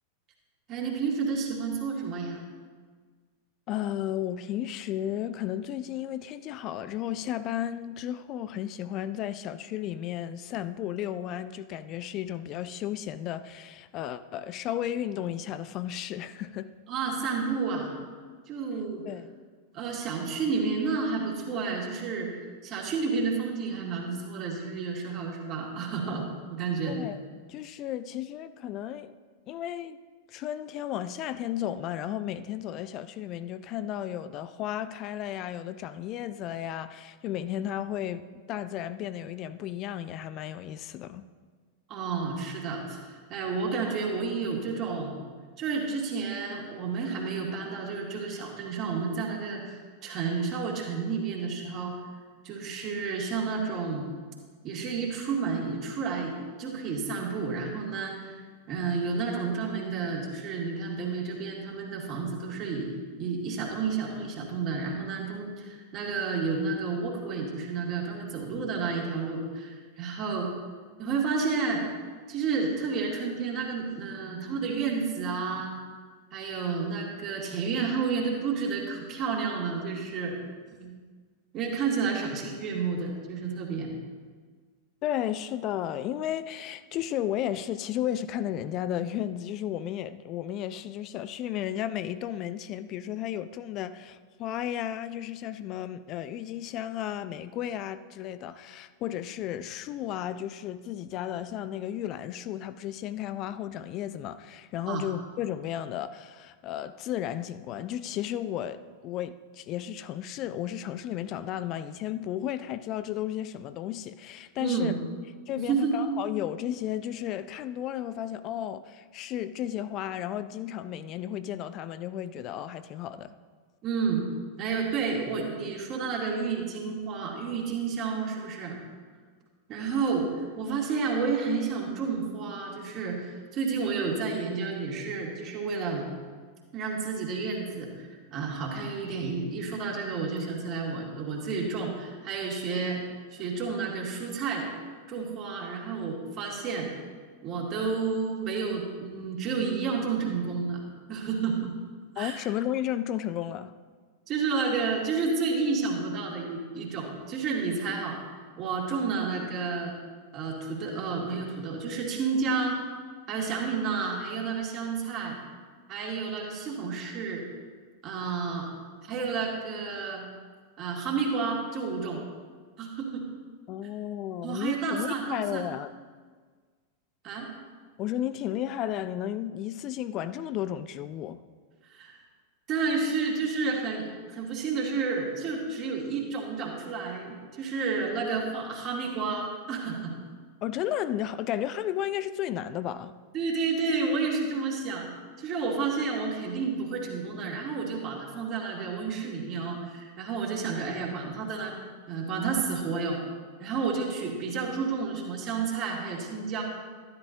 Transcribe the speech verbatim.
哎，你平时都喜欢做什么呀？呃，我平时可能最近因为天气好了之后，下班之后很喜欢在小区里面散步遛弯，就感觉是一种比较休闲的，呃，呃稍微运动一下的方式。啊，散步啊，就对。呃小区里面那还不错哎，就是小区里面的风景还蛮不错的，其实有时候是吧？我感觉。对，就是其实可能因为春天往夏天走嘛，然后每天走在小区里面，你就看到有的花开了呀，有的长叶子了呀，就每天它会大自然变得有一点不一样，也还蛮有意思的。哦，是的，哎，我感觉我也有这种，就是之前我们还没有搬到就是这个小镇上，我们在那个城稍微城里面的时候，就是像那种，也是一出门一出来就可以散步，然后呢，嗯、有那种专门的，就是你看北美这边他们的房子都是一一一小栋一小栋一小栋的，然后呢中那个有那个 walkway，就是那个专门走路的那一条路，然后。你会发现，就是特别春天那个，呃，他们的院子啊，还有那个前院后院都布置的可漂亮了，就是因为看起来赏心悦目的，就是特别。对，是的，因为就是我也是，其实我也是看的人家的院子，就是我们也我们也是，就是小区里面人家每一栋门前，比如说他有种的花呀，就是像什么呃郁金香啊、玫瑰啊之类的，或者是树啊，就是自己家的，像那个玉兰树，它不是先开花后长叶子嘛，然后就各啊。种各样的呃自然景观，就其实我。我也是城市，我是城市里面长大的嘛，以前不会太知道这都是些什么东西，但是嗯。这边它刚好有这些，就是看多了会发现哦，是这些花，然后经常每年就会见到它们，就会觉得哦，还挺好的。嗯，还有对我你说到那个郁金花、郁金香是不是？然后我发现我也很想种花，就是最近我有在研究，也是就是为了让自己的院子啊、好看一点。一一说到这个，我就想起来我我自己种，还有学学种那个蔬菜，种花。然后我发现我都没有，嗯，只有一样种成功了。哦，什么东西种种成功了？就是那个，就是最意想不到的一一种，就是你猜哈，我种的那个呃土豆，呃没有土豆，就是青椒，还有小米辣，还有那个香菜，还有那个西红柿，啊、还有那个呃哈密瓜，这五种。哦，哦，还有大蒜，你挺厉大蒜害的呀！啊。我说你挺厉害的呀，你能一次性管这么多种植物。但是就是很很不幸的是，就只有一种长出来，就是那个哈哈密瓜。哦，真的，你好，感觉哈密瓜应该是最难的吧？对对对，我也是这么想。就是我发现我肯定不会成功的，然后我就把它放在那个温室里面哦，然后我就想着，哎呀，管它的呢，嗯、管它死活哟。然后我就去比较注重什么香菜还有青椒，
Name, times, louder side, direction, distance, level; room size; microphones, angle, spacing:
voice 1, 0.7-2.4 16.9-18.0 18.5-19.0 19.7-22.3 22.6-27.0 41.9-45.2 45.6-51.9 52.4-54.1 54.6-58.4 58.7-62.9 63.2-70.5 71.0-71.9 72.3-75.7 76.3-80.4 80.8-80.9 81.5-83.9 104.9-105.1 114.6-114.9 115.7-116.0 123.8-124.2 124.6-128.8 129.7-136.0 136.7-143.0 143.3-144.7 145.1-146.9 147.4-150.8 151.1-151.7 152.2-152.3 154.3-158.2 158.6-159.9 160.3-162.8 163.3-165.4 165.9-167.5 168.0-168.7 169.0-170.3 170.8-172.2 172.8-173.3 174.4-175.6 177.2-177.5 181.9-182.2 182.7-190.1 193.3-195.1 195.4-201.8 202.1-203.2 203.6-206.6, right 5 dB, 35° right, 2.2 m, -30 dB
voice 2, 3.7-16.7 19.1-19.3 26.9-29.1 29.5-30.0 30.3-41.3 85.0-115.0 115.5-123.3 152.2-153.7 173.7-175.9 178.0-181.4 190.6-193.1, left 11 dB, 35° left, 0.4 m, -33 dB
12.5 x 12.0 x 2.7 m
figure-of-eight pair, 90°, 0 cm